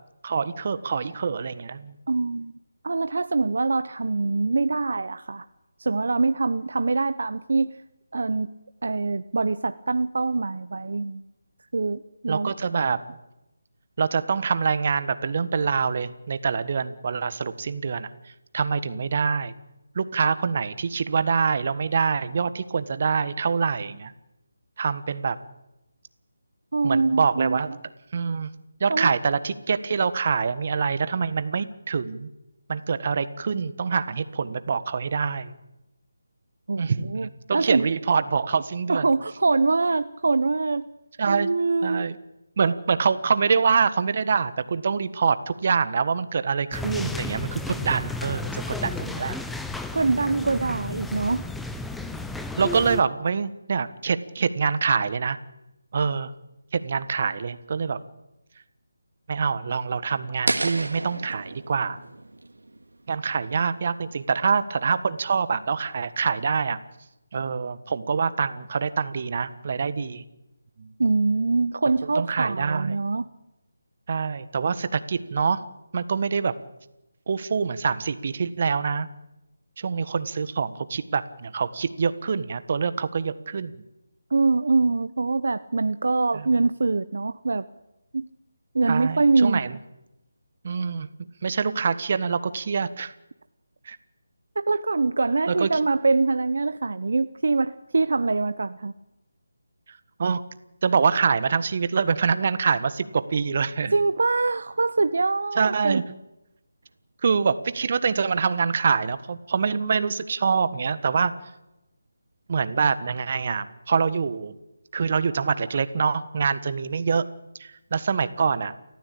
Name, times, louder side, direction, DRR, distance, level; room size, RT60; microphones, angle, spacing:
voice 1, 0.2-2.0 12.3-13.0 14.0-18.1 18.5-19.5 19.9-24.1 24.8-25.4 26.8-27.7 28.1-28.5 28.8-32.3 32.7-35.5 36.8-39.1 41.2-41.5 41.8-42.1 42.6-49.4 50.5-50.8 52.6-55.4 55.9-56.3 56.7-58.0 59.3-62.0 63.1-66.8 67.3-70.2 70.8-70.9 72.1-73.0 74.1-75.6 75.9-76.5 77.3-79.1 79.8-83.7 86.3-86.5 88.9-89.8 90.6-91.1 91.4-93.1 93.9-94.0 95.5-95.7 100.2-100.4 100.8-103.9 105.6-106.0 107.2-111.3 112.5-114.5 114.9-117.2 117.6-118.7, right 5 dB, 45° right, 13 dB, 1.5 m, -25 dB
voice 2, 2.1-2.5 2.8-5.4 5.8-7.7 8.1-8.5 8.8-11.2 11.7-12.5 26.7-27.6 28.9-29.1 36.7-37.9 38.9-40.8 41.3-42.1 49.9-51.4 71.0-73.3 84.3-87.7 88.1-88.2 88.7-89.6 94.6-98.9 103.9-106.0, right 3 dB, 60° right, 12 dB, 0.9 m, -24 dB
sound 1, 46.7-53.0, left 2 dB, ahead, 0.8 m, -33 dB
sound 2, 60.5-63.5, right 2 dB, 80° right, 2.3 m, -31 dB
29.5 x 14.5 x 8.6 m, 0.94 s
figure-of-eight pair, 160°, 0 cm